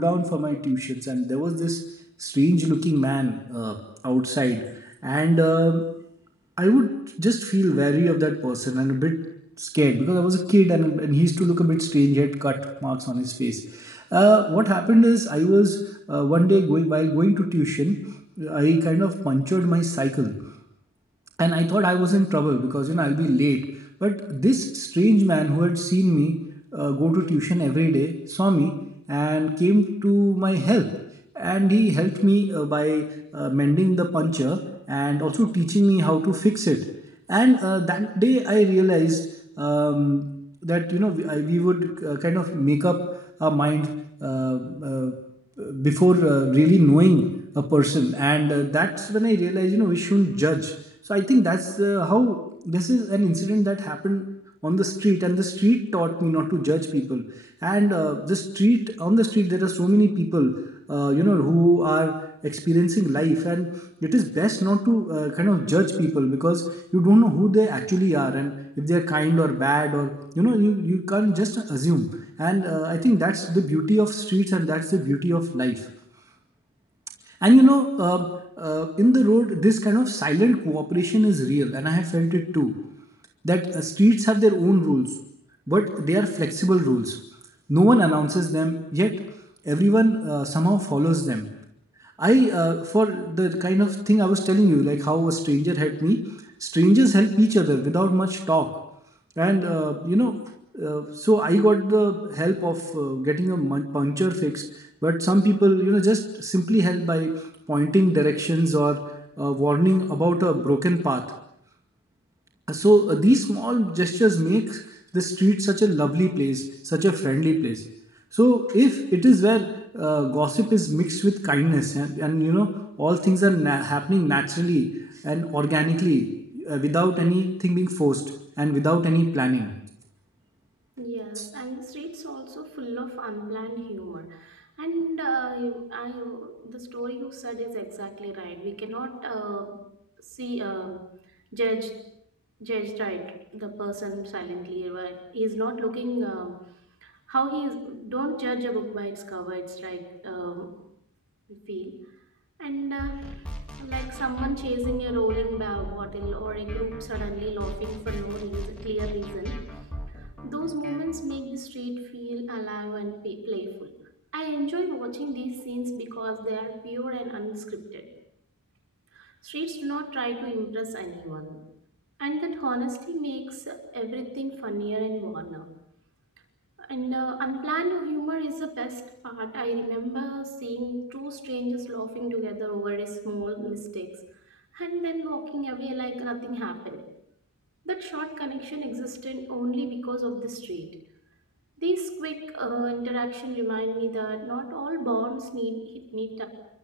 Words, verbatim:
down for my tuitions, and there was this strange looking man uh, outside, and uh, I would just feel wary of that person and a bit scared because I was a kid, and, and he used to look a bit strange. He had cut marks on his face. Uh, what happened is I was uh, one day going while going to tuition, I kind of punctured my cycle, and I thought I was in trouble because you know I'll be late. But this strange man who had seen me uh, go to tuition every day saw me and came to my help, and he helped me uh, by uh, mending the puncture and also teaching me how to fix it. And uh, that day I realized um, that you know we, I, we would uh, kind of make up our mind uh, uh, before uh, really knowing a person, and uh, that's when I realized you know we shouldn't judge. So I think that's uh, how this is an incident that happened on the street, and the street taught me not to judge people. And uh, the street on the street there are so many people uh, you know who are experiencing life, and it is best not to uh, kind of judge people because you don't know who they actually are, and if they are kind or bad, or you know you, you can't just assume. And uh, I think that's the beauty of streets, and that's the beauty of life. And you know uh, uh, in the road this kind of silent cooperation is real, and I have felt it too, that uh, streets have their own rules, but they are flexible rules. No one announces them, yet everyone uh, somehow follows them. I, uh, for the kind of thing I was telling you, like how a stranger helped me, strangers help each other without much talk. And, uh, you know, uh, so I got the help of uh, getting a puncture fixed, but some people, you know, just simply help by pointing directions or uh, warning about a broken path. So uh, these small gestures make the street such a lovely place, such a friendly place. So if it is where uh, gossip is mixed with kindness, and, and you know all things are na happening naturally and organically uh, without anything being forced and without any planning. Yes, and the streets also full of unplanned humor. And uh, you, I, the story you said is exactly right. We cannot uh, see uh, judge judge right the person silently. Right? He is not looking. Uh, how he is. Don't judge a book by its cover. It's right. Um, we feel. And uh, like someone chasing a rolling ba- bottle, or a group suddenly laughing for no reason, clear reason. Those moments make the street feel alive and pa- playful. I enjoy watching these scenes because they are pure and unscripted. Streets do not try to impress anyone, and that honesty makes everything funnier and warmer. And uh, unplanned humor is the best part. I remember seeing two strangers laughing together over a small mistakes and then walking away like nothing happened. That short connection existed only because of the street. These quick uh, interaction remind me that not all bonds need need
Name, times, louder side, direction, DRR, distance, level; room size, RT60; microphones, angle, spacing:
voice 1, 0.0-1.8 2.2-3.8 4.0-5.8 6.6-6.9 7.2-9.2 9.6-15.8 16.1-18.0 18.4-20.3 21.4-23.6 24.0-26.4 26.7-28.7 29.1-30.9 31.3-33.1 33.3-34.6 34.9-36.8 37.3-39.2 39.6-40.3 40.6-43.0 43.4-43.9 44.2-45.1 45.6-47.3 47.5-50.7 51.1-54.2 54.6-57.2 57.6-60.5 60.9-62.1 62.4-66.6 66.9-72.1 72.4-75.9 77.4-78.3 78.6-82.7 83.4-85.1 85.7-87.2 87.7-89.1 89.7-91.5 92.2-96.2 96.6-98.7 99.4-100.4 100.7-109.0 109.4-111.2 112.7-114.8 115.1-117.8 118.3-122.7 123.0-124.9 125.2-126.2 126.5-128.2 128.6-129.7, right 1 dB, 15° right, 3 dB, 2.2 m, -21 dB
voice 2, 131.0-139.8 140.4-141.0 141.5-141.9 142.6-143.2 143.5-146.6 147.0-150.7 151.7-151.9 152.6-153.4 153.8-159.5 160.1-163.9 164.3-168.1 169.2-171.6 172.2-175.7 176.8-184.1 184.7-187.0 187.9-190.9 191.8-196.5, right 2 dB, 60° right, 4 dB, 5.6 m, -31 dB
sound 1, 153.0-161.4, equal, 5° left, 4.7 m, -36 dB
28.5 x 24.5 x 8.6 m, 0.71 s
head